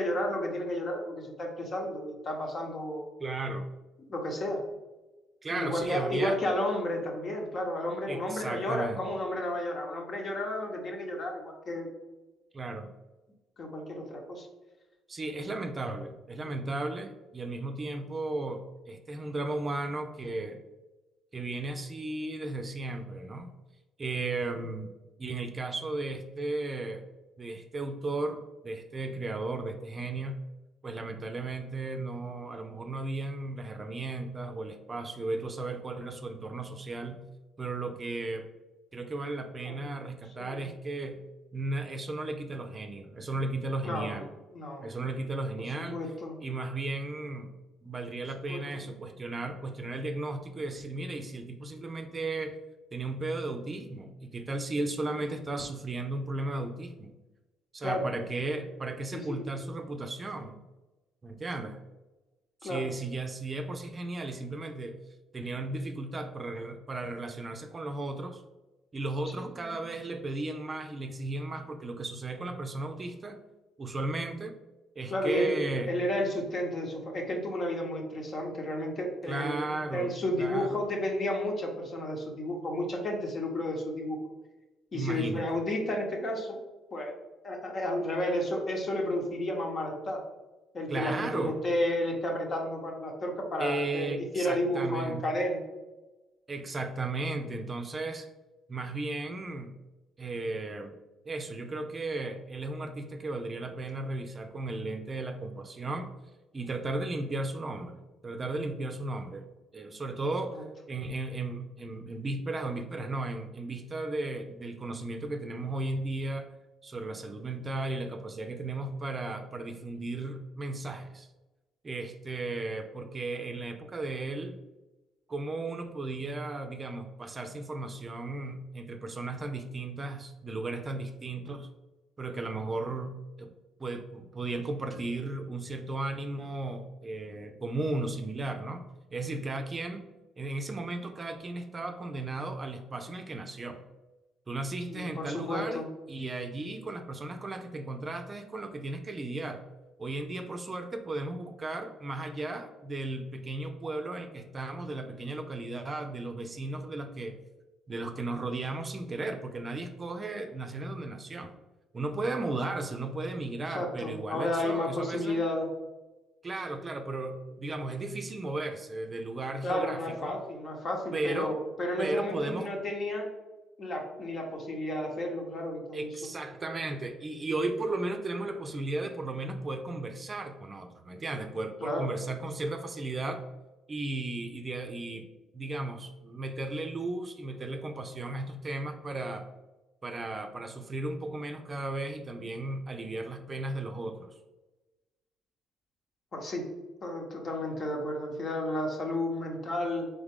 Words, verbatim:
llorar lo que tiene que llorar porque se está expresando, está pasando claro. lo que sea. Claro, igual, sí, que, habría... igual que al hombre también, claro, al hombre, un hombre no llora, ¿cómo un hombre no va a llorar? Un hombre llora lo que tiene que llorar, igual que, claro. que cualquier otra cosa. Sí, es lamentable, es lamentable y al mismo tiempo este es un drama humano que, que viene así desde siempre, ¿no? Eh, y en el caso de este, de este autor, de este creador, de este genio, pues lamentablemente no, a lo mejor no habían las herramientas o el espacio, ve tú a saber cuál era su entorno social, pero lo que creo que vale la pena rescatar es que eso no le quita lo genio, eso no le quita lo genial, no, no, eso no le quita lo genial y más bien valdría la pena eso, cuestionar, cuestionar el diagnóstico y decir, mira, y si el tipo simplemente tenía un pedo de autismo, ¿y qué tal si él solamente estaba sufriendo un problema de autismo? O sea, claro. ¿para qué, para qué sepultar su reputación? ¿Me entiendes? Claro. Si, si, ya, si ya por sí es genial y simplemente tenía dificultad para, para relacionarse con los otros y los otros sí. cada vez le pedían más y le exigían más porque lo que sucede con la persona autista usualmente es claro, que... Él, él era el sustento de su... Es que él tuvo una vida muy interesante, realmente. Claro, en, en sus dibujos claro. dependían muchas personas de sus dibujos, mucha gente se lucró de sus dibujos. Y Imagínate. si él era autista en este caso, pues al revés, eso, eso le produciría más malestar. El claro. que esté, esté apretando con las torcas para que hiciera dibujos en cadena. Exactamente, entonces, más bien, eh, eso, yo creo que él es un artista que valdría la pena revisar con el lente de la compasión y tratar de limpiar su nombre, tratar de limpiar su nombre, eh, sobre todo en, en, en, en vísperas, o en vísperas no, en, en vista de, del conocimiento que tenemos hoy en día sobre la salud mental y la capacidad que tenemos para, para difundir mensajes. Este, porque en la época de él, cómo uno podía, digamos, pasarse información entre personas tan distintas, de lugares tan distintos, pero que a lo mejor puede, podían compartir un cierto ánimo eh, común o similar, ¿no? Es decir, cada quien, en ese momento cada quien estaba condenado al espacio en el que nació. Tú naciste en Por tal supuesto. lugar y allí con las personas con las que te encontraste es con lo que tienes que lidiar. Hoy en día, por suerte, podemos buscar más allá del pequeño pueblo en el que estamos, de la pequeña localidad, de los vecinos de los que, de los que nos rodeamos sin querer, porque nadie escoge nacer en donde nació. Uno puede mudarse, uno puede emigrar, Exacto. pero igual Ahora eso, hay más eso posibilidad. Veces, claro, claro, pero digamos, es difícil moverse de lugar claro, geográfico. No es fácil, no es fácil, pero, pero, pero, pero podemos... no tenía... La, ni la posibilidad de hacerlo, claro. Exactamente, y, y hoy por lo menos tenemos la posibilidad de por lo menos poder conversar con otros, ¿me entiendes? Poder, poder claro. conversar con cierta facilidad y, y, y, digamos, meterle luz y meterle compasión a estos temas para, para, para sufrir un poco menos cada vez y también aliviar las penas de los otros. Pues sí, totalmente de acuerdo. Al final la salud mental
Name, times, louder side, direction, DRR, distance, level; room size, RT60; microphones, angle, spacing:
voice 1, 0.0-3.1 4.1-4.6 5.5-11.9 13.6-14.5 15.4-15.5 39.6-39.8 40.4-40.7 43.8-44.2 44.5-44.9 45.7-46.4 48.5-48.9 57.8-58.0 59.1-59.4 62.6-62.9 69.3-69.7 75.1-75.6 75.9-84.2 84.9-86.6 86.9-87.1 87.4-90.2 90.7-95.6 110.5-110.6 144.9-145.9 163.7-165.7 169.6-173.3 173.8-176.3 181.8-182.1 196.3-196.7 197.0-200.1, left 1 dB, 50° left, 1 dB, 1.1 m, -32 dB
voice 2, 3.2-3.7 5.4-6.4 8.1-9.0 12.5-12.9 15.1-20.6 21.3-23.5 24.0-24.9 25.2-27.0 27.4-30.4 30.8-37.2 37.6-38.5 38.9-41.2 41.5-44.3 44.8-46.0 46.4-47.5 47.8-52.6 52.9-57.1 57.7-60.6 61.2-61.8 62.6-65.0 65.3-68.4 68.9-73.4 73.8-74.5 75.0-75.9 79.3-80.9 84.9-85.6 90.9-91.6 93.6-95.2 96.5-98.3 98.7-99.7 100.2-101.0 101.3-106.1 106.5-110.6 110.9-116.5 116.8-121.3 121.8-124.6 125.3-131.7 132.2-133.5 133.8-140.1 140.4-143.8 144.5-145.8 146.1-149.6 150.0-157.4 157.9-161.6 161.9-165.4 166.4-170.4 171.1-171.6 172.0-172.7 175.9-183.4 183.9-185.3 185.5-189.5 190.0-194.3, right 2 dB, 35° right, 6 dB, 0.5 m, -35 dB
3.6 x 3.6 x 3.5 m, 1.1 s
supercardioid pair, 70°, 0 cm